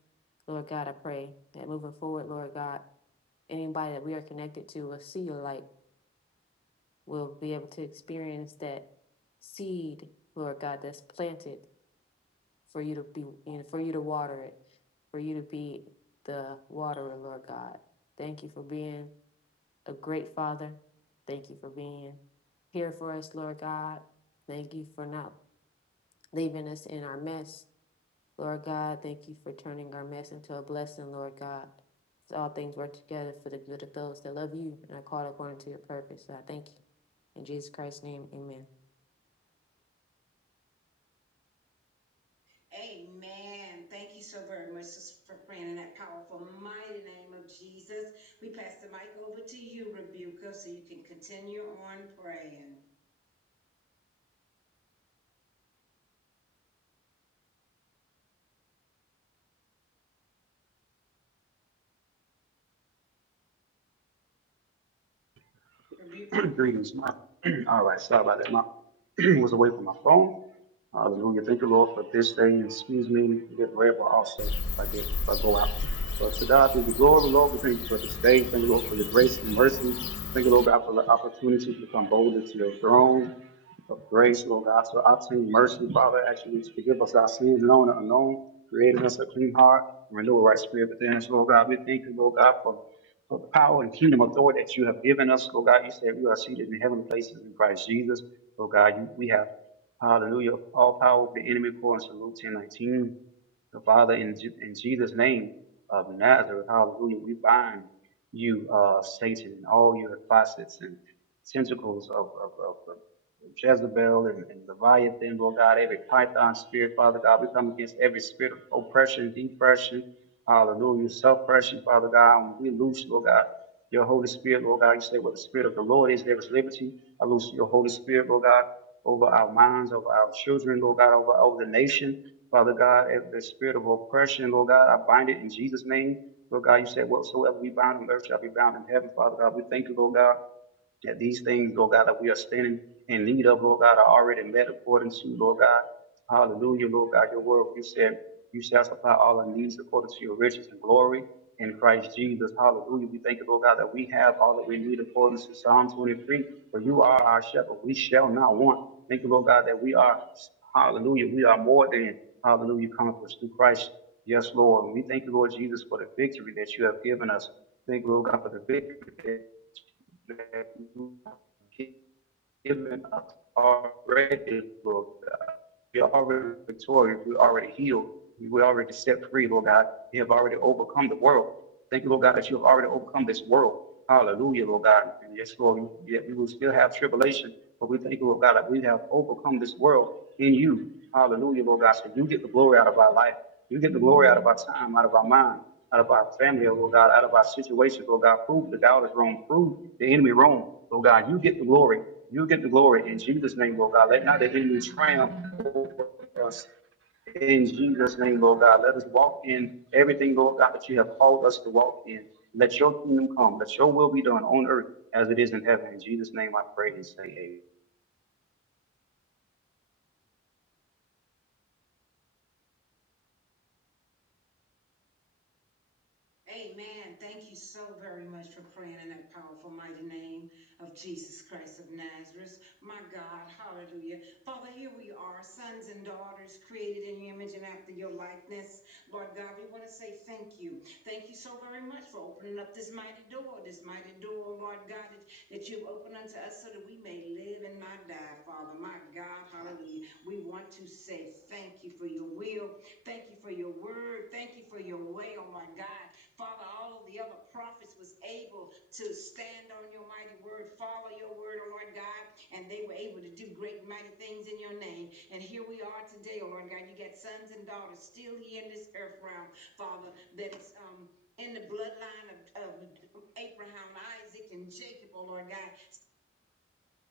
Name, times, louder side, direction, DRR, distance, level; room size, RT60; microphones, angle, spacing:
voice 1, 0.5-2.8 3.5-5.6 7.1-8.8 9.4-10.0 10.4-11.6 12.7-14.5 15.1-15.8 16.2-17.8 18.2-19.1 19.9-20.8 21.3-22.2 22.7-24.0 24.5-25.3 26.3-27.6 28.4-31.7 32.3-36.6 37.4-38.7, left 3 dB, 30° left, 10 dB, 0.4 m, -38 dB
voice 2, 42.5-52.8 66.0-66.3 226.5-271.1 271.4-273.1 273.4-276.0, equal, 35° right, 2 dB, 2.1 m, -45 dB
voice 3, 66.3-67.1 67.4-68.6 69.2-70.3 70.9-74.5 74.8-75.7 76.2-83.3 83.9-88.4 88.7-89.8 90.1-92.8 93.3-98.2 98.6-99.5 100.0-103.1 103.9-105.5 105.9-107.9 108.3-110.5 110.8-111.0 111.5-112.9 113.6-120.0 120.5-123.5 123.9-126.9 127.2-128.6 129.1-132.1 132.5-136.2 136.5-140.4 141.0-142.8 143.1-145.8 146.3-148.1 148.5-151.2 151.6-156.4 156.7-158.8 159.1-160.2 160.7-162.1 162.4-163.1 163.6-163.9 164.3-167.5 167.9-168.8 169.2-169.4 170.4-170.6 171.0-171.3 171.8-171.9 172.6-173.2 173.6-175.0 175.4-175.6 175.9-176.6 176.9-178.0 178.4-179.8 180.1-181.4 181.9-183.7 184.1-187.5 187.8-190.1 190.4-190.8 191.1-193.3 193.7-195.6 195.9-199.7 200.0-200.6 200.9-202.0 202.3-206.6 207.3-212.2 212.5-214.8 215.1-217.6, right 6 dB, 85° right, 16 dB, 0.4 m, -22 dB
Bird / Cricket, 74.4-80.7, left 4 dB, 80° left, 0.7 m, -32 dB
14.0 x 5.0 x 3.4 m, 0.73 s
head